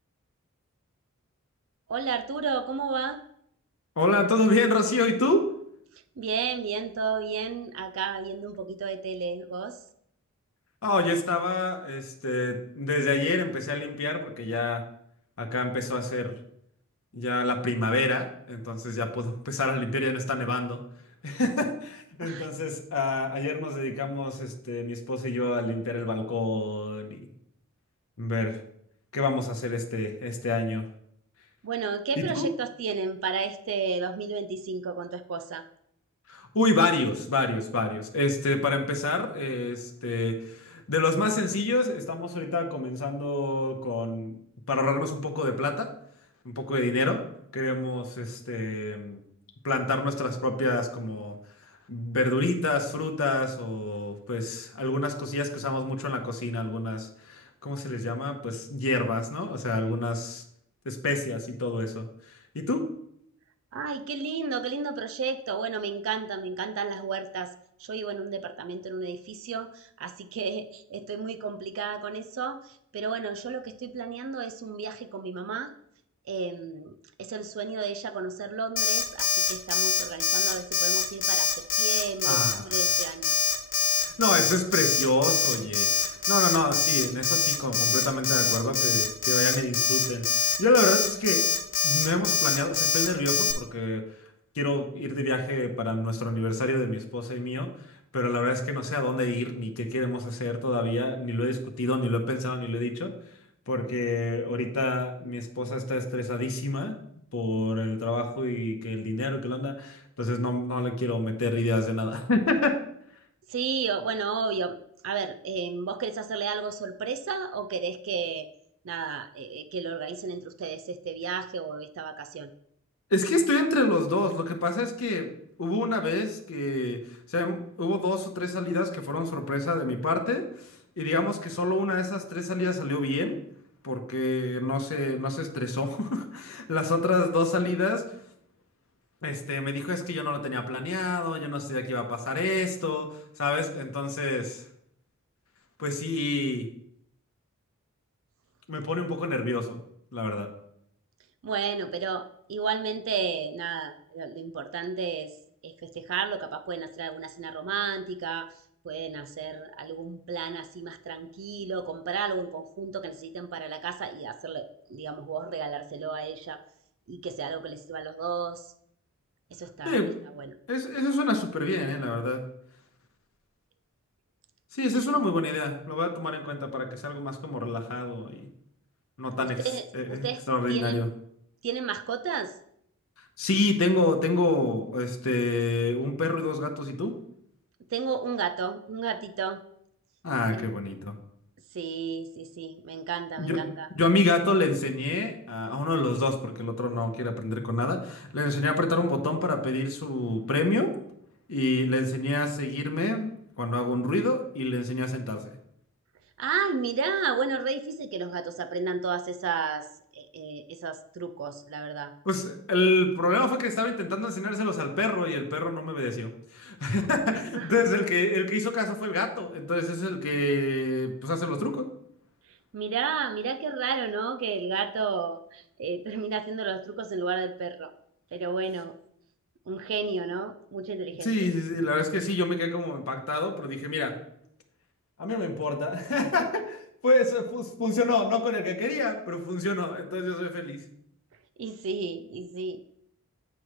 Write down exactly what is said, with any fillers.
Hola Arturo, ¿cómo va? Hola, ¿todo bien, Rocío? ¿Y tú? Bien, bien, todo bien. Acá viendo un poquito de tele, ¿vos? Oh, yo estaba, este, desde ayer empecé a limpiar porque ya acá empezó a ser ya la primavera, entonces ya puedo empezar a limpiar, ya no está nevando. Entonces, a- ayer nos dedicamos, este, mi esposa y yo a limpiar el balcón y ver qué vamos a hacer este, este año. Bueno, ¿qué ¿Y tú? proyectos tienen para este dos mil veinticinco con tu esposa? Uy, varios, varios, varios. Este, para empezar, este, de los más sencillos, estamos ahorita comenzando con, para ahorrarnos un poco de plata, un poco de dinero. Queremos, este, plantar nuestras propias como verduritas, frutas o pues algunas cosillas que usamos mucho en la cocina, algunas, ¿cómo se les llama? Pues hierbas, ¿no? O sea, algunas especias y todo eso. ¿Y tú? Ay, qué lindo, qué lindo proyecto. Bueno, me encantan, me encantan las huertas. Yo vivo en un departamento, en un edificio, así que estoy muy complicada con eso. Pero bueno, yo lo que estoy planeando es un viaje con mi mamá. Eh, es el sueño de ella conocer Londres, así que estamos organizando a ver si podemos ir para septiembre, octubre de este Ah. año. No, eso es precioso, oye. No, no, no, sí, en eso sí, con- completamente de acuerdo, que, que vayan y disfruten. Yo la verdad es que no hemos planeado, o sea, estoy nervioso porque quiero ir de viaje para nuestro aniversario de mi esposa y mío, pero la verdad es que no sé a dónde ir, ni qué queremos hacer todavía, ni lo he discutido, ni lo he pensado, ni lo he dicho, porque ahorita mi esposa está estresadísima por el trabajo y que el dinero que lo anda, entonces no, no le quiero meter ideas de nada. Sí, o- bueno, obvio. A ver, eh, ¿vos querés hacerle algo sorpresa o querés que, nada, eh, eh, que lo organicen entre ustedes este viaje o esta vacación? Es que estoy entre los dos. Lo que pasa es que hubo una vez que, o sea, hubo dos o tres salidas que fueron sorpresa de mi parte y digamos que solo una de esas tres salidas salió bien porque no se, no se estresó. Las otras dos salidas, este, me dijo es que yo no lo tenía planeado, yo no sabía que iba a pasar esto, ¿sabes? Entonces, pues sí, me pone un poco nervioso, la verdad. Bueno, pero igualmente, nada, lo, lo importante es, es festejarlo, capaz pueden hacer alguna cena romántica, pueden hacer algún plan así más tranquilo, comprar algún conjunto que necesiten para la casa y hacerle, digamos, vos regalárselo a ella y que sea algo que les sirva a los dos. Eso está, está Sí, bueno. es- eso suena súper bien, eh, la verdad. Sí, esa es una muy buena idea. Lo voy a tomar en cuenta para que sea algo más como relajado y no tan ex- ¿Ustedes, eh, ustedes tienen, extraordinario. tienen mascotas? Sí, tengo, tengo este, un perro y dos gatos. ¿Y tú? Tengo un gato, un gatito. Ah, qué Eh, bonito. sí, sí, sí, me encanta, me Yo, encanta. yo a mi gato le enseñé, a, a uno de los dos, porque el otro no quiere aprender con nada, le enseñé a apretar un botón para pedir su premio y le enseñé a seguirme cuando hago un ruido y le enseñé a sentarse. Ay, mirá, bueno, re difícil que los gatos aprendan todas esas, eh, eh, esos trucos, la verdad. Pues el problema fue que estaba intentando enseñárselos al perro y el perro no me obedeció. Entonces el que, el que hizo caso fue el gato. Entonces es el que pues hace los trucos. Mirá, mirá qué raro, ¿no? Que el gato eh, termina haciendo los trucos en lugar del perro. Pero bueno, un genio, ¿no? Mucha Sí, inteligencia. sí, sí, la verdad es que sí, yo me quedé como impactado, pero dije, mira, a mí no me importa. Pues fu- funcionó, no con el que quería, pero funcionó. Entonces yo soy feliz. Y sí, y sí.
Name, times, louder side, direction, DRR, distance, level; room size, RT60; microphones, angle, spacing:
voice 1, 1.9-3.2 6.2-9.8 22.2-22.5 31.6-35.6 63.7-67.5 67.8-75.7 76.3-83.3 113.5-114.8 115.0-118.5 118.8-122.5 151.4-155.3 155.6-158.5 158.8-166.6 167.1-168.6 169.5-170.0 170.4-170.6 174.9-175.2 179.4-180.4 180.7-181.0 181.6-182.5 187.9-189.6 190.5-190.7 191.7-193.9 206.4-209.8 210.1-212.1 217.3-217.7 222.7-227.9 228.3-228.9 229.7-231.3 241.6-242.8, right 5 dB, 65° right, 10 dB, 0.4 m, -32 dB
voice 2, 4.0-5.4 10.8-14.8 15.4-16.3 17.1-20.8 21.2-27.2 28.2-28.6 29.1-30.9 32.2-32.5 36.3-44.4 44.7-45.9 46.4-47.2 47.5-49.2 49.6-51.4 51.9-60.4 60.9-62.1 62.5-62.8 82.2-82.7 84.0-91.4 91.8-94.0 94.6-97.7 98.1-103.1 103.7-106.9 107.3-112.8 123.1-125.3 125.6-127.0 127.3-133.4 133.8-138.0 139.2-144.6 145.8-146.7 148.7-149.8 150.1-150.5 169.8-170.1 170.7-172.4 174.7-178.5 179.2-179.6 179.9-181.1 183.4-187.1 190.2-191.1 193.4-193.6 193.9-200.9 201.5-203.3 203.6-205.5 212.3-221.9 231.2-234.1 235.2-240.8, left 2 dB, 75° left, 4 dB, 0.8 m, -27 dB
Alarm, 78.8-93.5, left 8 dB, 40° left, 1.1 m, -24 dB
8.5 x 3.1 x 6.3 m, 0.70 s
head